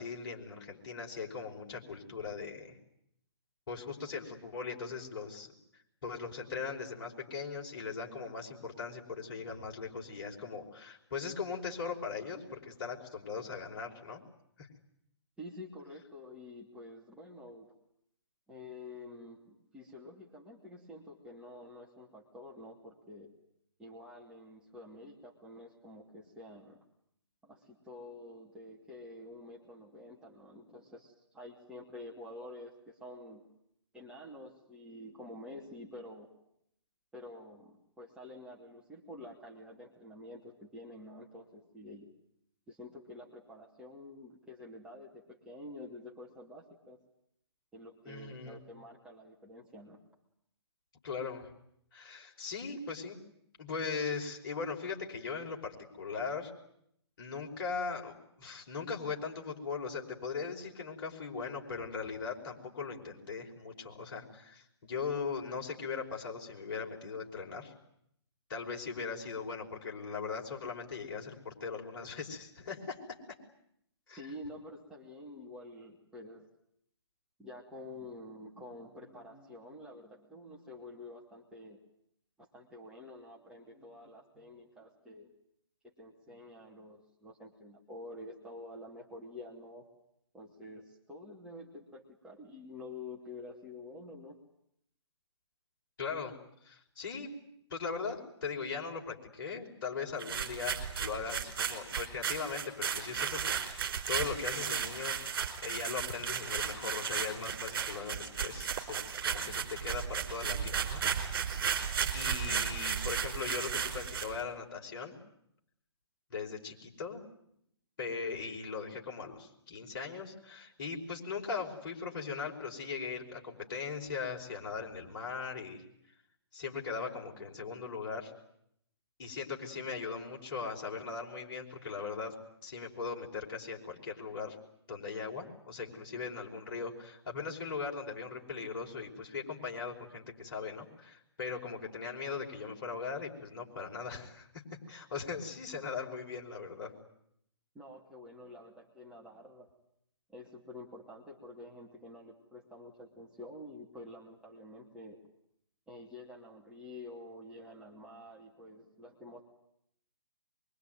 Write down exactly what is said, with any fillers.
Brasil y en Argentina sí hay como mucha cultura de, pues justo hacia el fútbol y entonces los, pues los entrenan desde más pequeños y les dan como más importancia y por eso llegan más lejos y ya es como, pues es como un tesoro para ellos porque están acostumbrados a ganar, ¿no? Sí, sí, correcto. Y pues bueno, em, fisiológicamente que siento que no, no es un factor, ¿no? Porque igual en Sudamérica pues no es como que sean así todos de que un metro noventa, ¿no? Entonces hay siempre jugadores que son enanos y como Messi, pero pero pues salen a relucir por la calidad de entrenamientos que tienen, ¿no? Entonces, sí, yo siento que la preparación que se les da desde pequeños, desde fuerzas básicas, es lo que, lo Ujú, que marca la diferencia, ¿no? claro. Sí, pues sí. Pues, y bueno, fíjate que yo en lo particular nunca, uf, nunca jugué tanto fútbol, o sea, te podría decir que nunca fui bueno, pero en realidad tampoco lo intenté mucho, o sea, yo no sé qué hubiera pasado si me hubiera metido a entrenar. Tal vez si hubiera sido bueno, porque la verdad solamente llegué a ser portero algunas veces. Sí, no, pero está bien, igual, pues ya con, con preparación, la verdad que uno se vuelve bastante, bastante bueno, ¿no? Aprende todas las técnicas que, que te enseñan los, los entrenadores, toda la mejoría, ¿no? Entonces, todo debes de practicar y no dudo que hubiera sido bueno, ¿no? Claro, sí, pues la verdad, te digo, ya no lo practiqué, tal vez algún día lo haga así como recreativamente, pero pues yo siento que todo lo que haces de niño eh, ya lo aprendes a hacer mejor, o sea, ya es más fácil que lo hagas después, como, como que se te queda para toda la vida, ¿no? Y, por ejemplo, yo lo que sí practicaba era natación desde chiquito pe- y lo dejé como a los quince años y pues nunca fui profesional, pero sí llegué a ir a competencias y a nadar en el mar y siempre quedaba como que en segundo lugar y siento que sí me ayudó mucho a saber nadar muy bien porque la verdad sí me puedo meter casi a cualquier lugar donde hay agua, o sea, inclusive en algún río. Apenas fui a un lugar donde había un río peligroso y pues fui acompañado con gente que sabe, ¿no? Pero como que tenían miedo de que yo me fuera a ahogar y pues no, para nada. O sea, sí sé nadar muy bien, la verdad. No, qué bueno, la verdad que nadar es súper importante porque hay gente que no le presta mucha atención y pues lamentablemente eh, llegan a un río, llegan al mar y pues lastimosamente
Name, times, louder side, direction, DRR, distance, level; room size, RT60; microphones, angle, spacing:
voice 1, 0.0-2.8 3.7-5.5 6.0-14.2 14.6-14.7 48.1-48.6 51.0-51.5 51.9-53.2 53.6-56.5 57.2-67.7 68.5-73.4 74.1-74.3 96.0-96.3 96.6-97.3 97.7-105.2 105.6-109.0 109.2-111.0 111.4-111.6 112.1-115.2 116.3-117.2 118.0-125.8 126.5-128.3 129.2-132.4 132.6-134.6 134.9-144.5 144.9-146.9, left 5 dB, 50° left, 0 dB, 5.3 m, -39 dB
voice 2, 15.4-17.7 18.5-23.3 23.8-26.9 27.4-33.4 33.9-36.3 37.1-42.1 42.7-47.0 47.7-50.0 74.2-76.4 77.4-81.8 82.4-85.3 85.8-89.8 90.3-94.4 147.7-149.7 150.3-155.2 155.9-159.4, left 2 dB, 5° right, -2 dB, 2.8 m, -49 dB
sound 1, 100.2-114.4, right 7 dB, 50° right, 4.7 m, -34 dB
24.0 x 23.5 x 9.3 m, 0.74 s
figure-of-eight pair, 130°, 15 cm